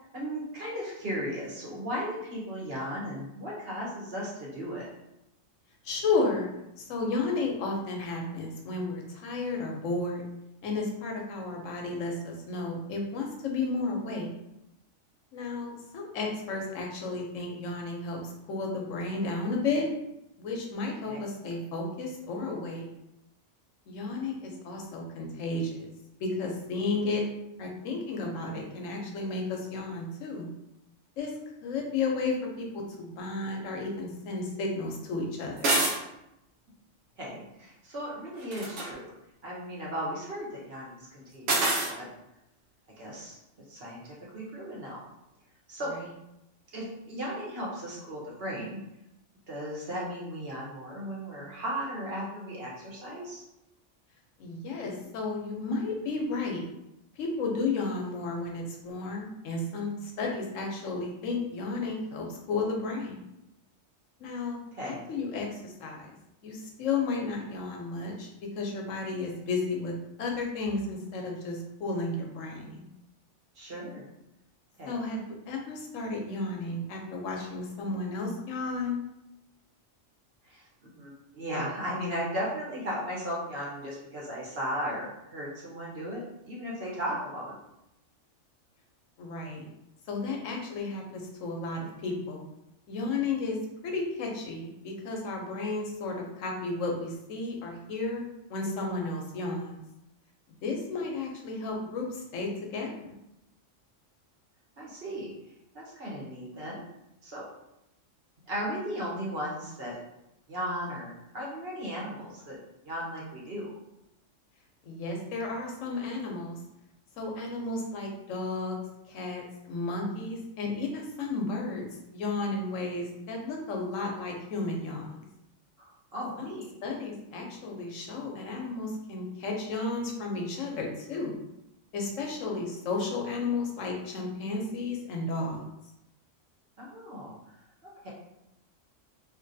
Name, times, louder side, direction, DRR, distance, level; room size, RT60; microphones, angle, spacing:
voice 1, 0.1-4.9 21.1-21.2 37.2-39.0 39.4-42.1 43.0-43.4 43.7-45.0 45.7-45.9 46.7-48.8 49.5-53.4 64.7-65.0 73.5-74.0 74.8-74.9 80.4-87.5 104.8-105.3 105.7-106.8 107.2-107.4 108.5-110.0 110.5-112.6 112.8-113.7 125.8-126.6 136.8-137.5 137.8-138.1, equal, 55° right, -5 dB, 1.2 m, -36 dB
voice 2, 5.8-6.5 6.8-10.2 10.6-14.3 15.3-18.2 18.5-19.8 20.4-22.9 23.9-25.9 26.2-27.2 27.6-30.5 31.2-31.3 31.6-35.8 54.4-56.6 57.2-63.2 64.2-66.1 66.4-69.9 70.2-72.8 74.9-79.0 89.2-89.7 90.1-92.4 92.9-93.6 93.8-98.2 98.5-99.8 100.6-103.1 114.8-116.6 117.2-118.8 119.1-121.8 122.1-125.3 126.4-126.6 126.8-131.4 131.9-135.7, left 3 dB, 90° left, 1 dB, 1.1 m, -33 dB
sound 1, 35.6-36.0 38.4-38.9 41.5-41.9, right 2 dB, 75° right, 1.0 m, -26 dB
2.9 x 2.8 x 2.6 m, 0.86 s
omnidirectional pair, 1.3 m